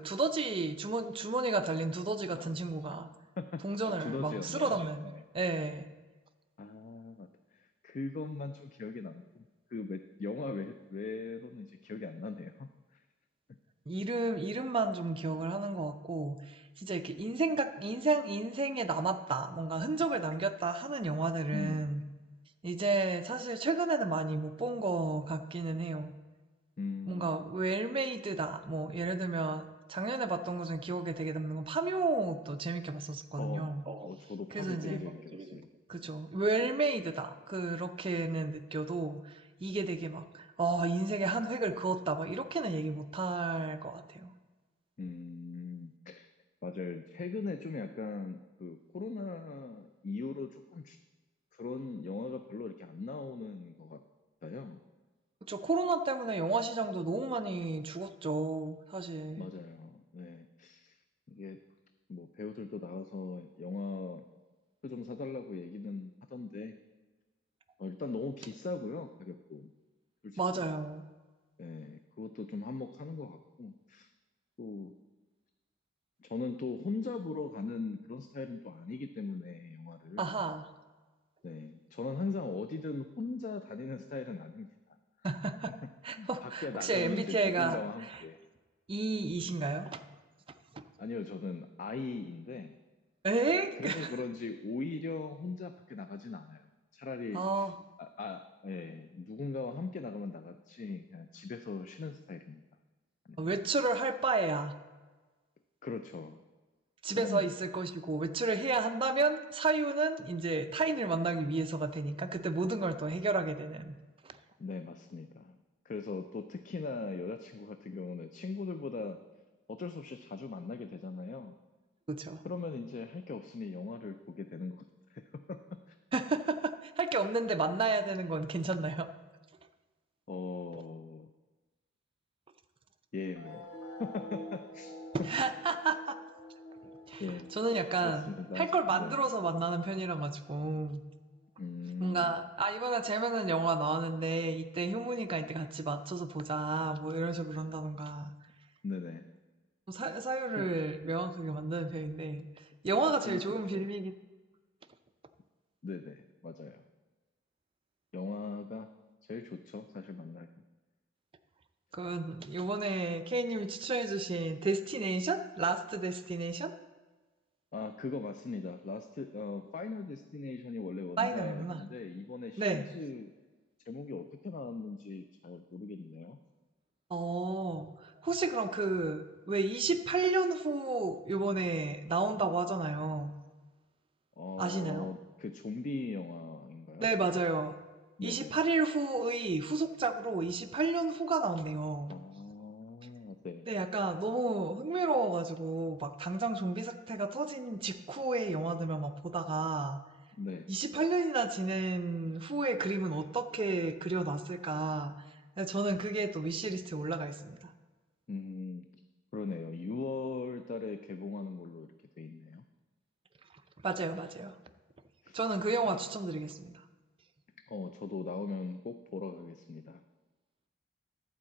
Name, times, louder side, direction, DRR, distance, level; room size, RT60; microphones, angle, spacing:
voice 1, 0.0-3.1 3.6-5.9 13.9-22.0 22.6-26.1 27.1-34.1 34.5-35.1 35.3-35.6 35.9-44.3 55.5-59.5 70.4-71.1 80.2-80.7 85.2-85.7 86.0-87.8 88.9-90.0 90.7-90.8 93.2-94.1 97.3-97.7 103.4-104.7 107.0-114.0 114.2-114.4 122.1-122.4 126.1-129.1 135.3-136.2 137.1-137.2 137.5-141.0 142.0-148.3 149.9-152.5 152.8-154.1 161.9-166.7 171.2-171.8 172.6-172.8 177.1-183.3 184.6-185.1 187.0-187.8 188.2-192.1 193.7-200.0 200.7-205.1 205.6-207.7 213.8-214.5 215.3-216.8, right 3 dB, 25° right, 10 dB, 0.4 m, -32 dB
voice 2, 3.4-5.2 6.6-7.3 7.5-9.4 9.7-13.0 21.5-21.8 26.8-27.3 33.4-33.7 34.0-35.7 45.0-46.3 46.6-51.0 51.5-54.0 54.4-54.8 59.4-61.0 61.3-61.6 62.1-64.2 64.8-66.7 67.8-69.7 70.2-70.7 71.6-74.1 74.6-74.9 76.2-80.4 81.4-84.7 85.7-85.9 86.2-88.4 91.0-92.8 93.8-96.6 96.9-97.7 98.0-102.6 103.3-103.5 105.8-106.4 107.1-107.5 114.6-115.6 115.9-119.2 119.7-121.6 122.4-125.6 125.9-126.0 130.3-131.3 133.1-133.6 134.0-134.9 137.2-137.5 138.0-139.2 141.6-142.4 148.8-149.3 150.5-150.7 152.9-153.4 153.7-153.9 155.8-156.8 158.1-158.9 159.2-160.5 167.7-173.3 173.9-176.4 184.4-187.1 188.2-188.6 192.1-193.7 200.4-200.7 208.3-208.9 209.3-212.6 215.2-215.4 217.7-220.0, left 4 dB, 40° left, 10 dB, 0.4 m, -40 dB
sound 1, 133.3-140.3, left 1 dB, 90° left, 3.0 m, -48 dB
11.0 x 4.7 x 7.5 m, 1.3 s
head